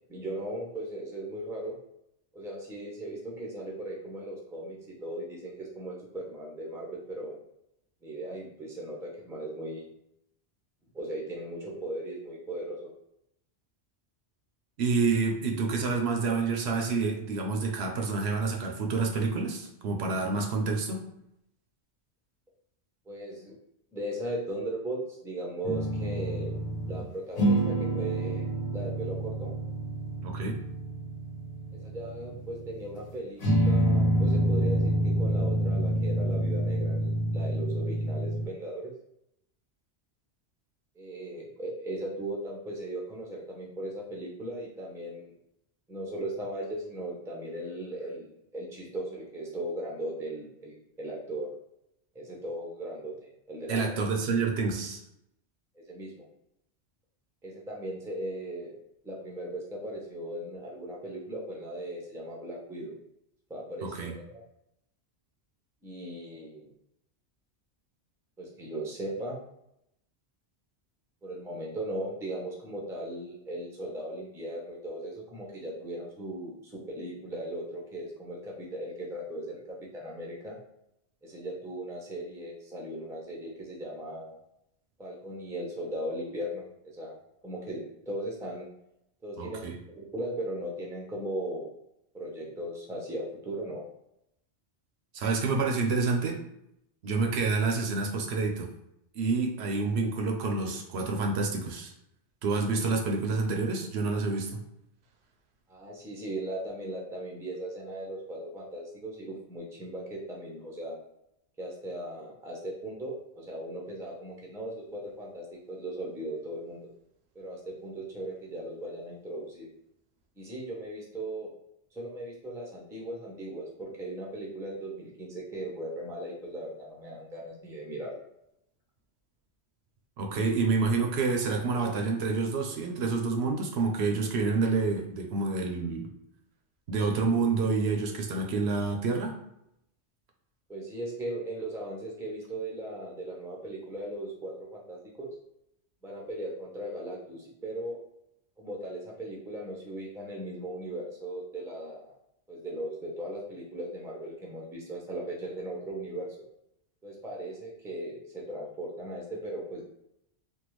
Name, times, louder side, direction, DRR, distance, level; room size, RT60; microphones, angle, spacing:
voice 1, 0.0-1.8 2.3-7.4 8.0-9.9 10.9-12.9 23.1-23.5 23.9-26.5 26.8-29.5 31.7-38.9 41.0-45.3 45.9-51.5 52.1-53.9 55.8-56.2 57.4-58.8 59.0-63.0 63.5-64.4 65.8-66.7 68.4-69.4 71.2-80.6 81.2-84.3 85.0-87.2 87.4-88.7 89.2-91.7 92.1-93.8 105.7-111.0 111.6-116.8 117.3-119.7 120.4-121.5 121.9-128.1 140.7-145.3 146.0-148.0 148.6-152.1 152.5-156.4 157.0-159.8, right 1 dB, 5° right, -2 dB, 0.5 m, -38 dB
voice 2, 14.8-21.0 30.2-30.6 53.7-55.0 63.8-64.1 89.4-89.7 95.1-96.4 97.0-98.7 99.1-101.9 102.4-104.6 130.2-136.1 136.9-139.3, right 4 dB, 75° right, 2 dB, 0.8 m, -28 dB
sound 1, 25.6-27.1 27.3-33.1 33.4-38.5, right 1 dB, 65° left, 1.1 m, -28 dB
3.5 x 2.2 x 3.0 m, 0.79 s
omnidirectional pair, 1.1 m